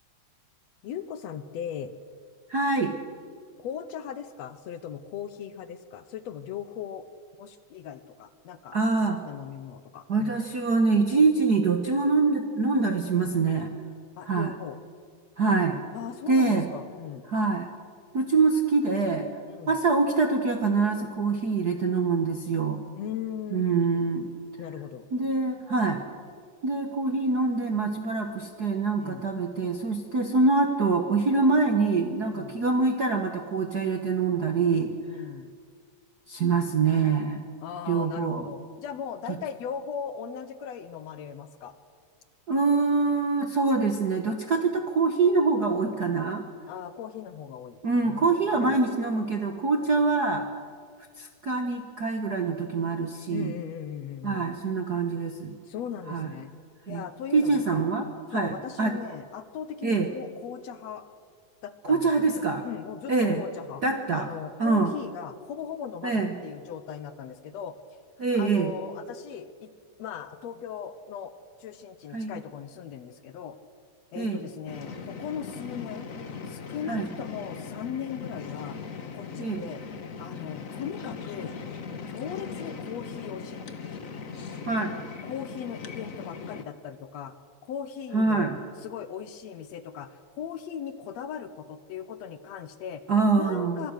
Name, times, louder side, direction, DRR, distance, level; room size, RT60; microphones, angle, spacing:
voice 1, 0.8-1.9 3.6-7.1 7.4-8.8 9.2-10.4 14.2-14.8 15.9-17.2 19.5-19.8 23.0-23.7 24.6-25.1 29.0-29.3 32.2-32.6 35.1-35.5 37.6-41.7 46.7-47.8 48.1-48.7 53.3-54.4 55.7-56.5 56.9-57.7 58.3-61.1 61.6-63.8 64.1-67.8 68.3-69.7 70.0-71.3 71.6-73.6 74.1-76.1 76.5-78.8 79.1-79.8 80.2-81.5 82.1-83.6 85.2-87.3 87.6-88.5 88.8-93.0 93.3-93.9, left 8 dB, 70° left, 12 dB, 1.9 m, -38 dB
voice 2, 2.5-2.9 8.7-9.2 10.1-13.7 14.3-14.5 15.4-15.8 16.3-16.7 17.3-17.7 18.1-19.3 19.7-22.8 23.5-24.3 25.1-26.0 26.6-34.9 36.3-37.4 37.9-38.5 42.5-46.4 47.8-50.5 51.2-53.5 54.2-55.5 56.1-56.3 56.9-57.0 57.3-59.0 59.8-60.1 61.8-62.6 63.1-63.4 63.8-64.3 64.6-64.9 66.0-66.3 68.2-68.7 72.1-72.4 74.2-74.4 76.9-77.1 79.4-79.6 84.6-84.9 88.1-88.6 93.1-93.8, right 4 dB, 50° right, 4 dB, 1.2 m, -25 dB
sound 1, 74.7-86.6, left 5 dB, 45° left, 1.0 m, -39 dB
24.5 x 24.5 x 6.5 m, 2.1 s
omnidirectional pair, 3.5 m